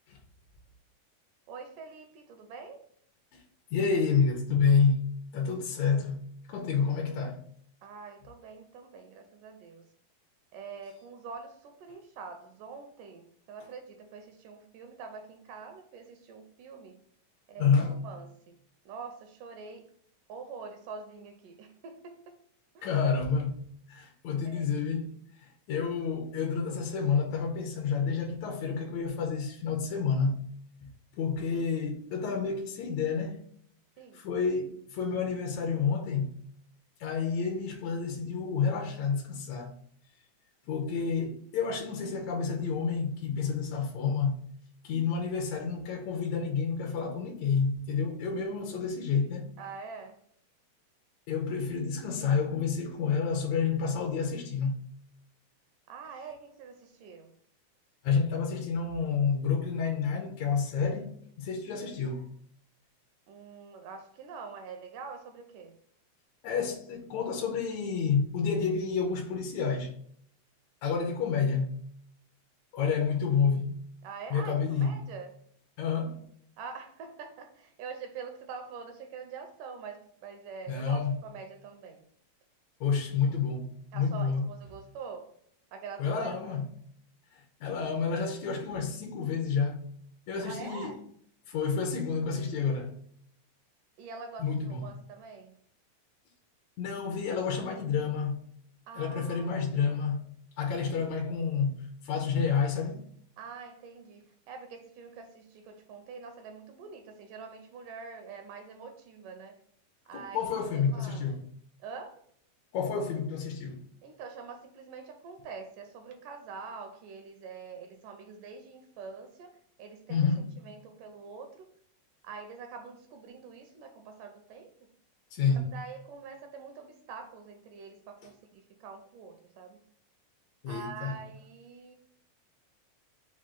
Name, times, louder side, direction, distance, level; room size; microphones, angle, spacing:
voice 1, 1.5-2.9 7.8-9.9 10.5-17.0 17.5-18.6 18.9-19.9 20.3-22.3 22.8-22.9 24.4-24.7 32.1-32.3 34.0-34.2 49.6-50.3 55.9-57.3 63.3-65.8 74.0-75.4 76.6-82.1 83.9-85.3 85.7-86.4 90.4-90.9 94.0-95.6 98.9-99.5 100.8-100.9 103.4-109.6 110.1-111.3 111.8-112.2 114.0-119.5 119.8-120.3 120.6-121.7 122.2-124.9 125.7-129.8 130.7-132.0, right 5 dB, 80° right, 2.0 m, -45 dB
voice 2, 3.7-5.0 5.3-6.2 6.5-7.4 17.6-18.0 22.8-25.1 25.4-30.4 30.8-30.9 31.2-33.4 34.1-36.3 37.0-39.7 40.7-44.4 44.8-49.5 51.3-54.8 58.0-62.3 66.4-69.9 70.8-71.8 72.7-73.7 74.3-74.9 75.8-76.2 80.7-81.1 82.8-84.5 86.0-86.7 87.3-89.8 90.3-90.9 91.5-92.9 94.4-94.8 96.8-98.5 98.9-100.3 100.6-103.0 110.1-111.4 112.7-113.8 120.1-120.5 125.3-125.6 130.6-131.2, left 5 dB, 80° left, 1.6 m, -29 dB
6.1 x 2.3 x 3.7 m
omnidirectional pair, 4.0 m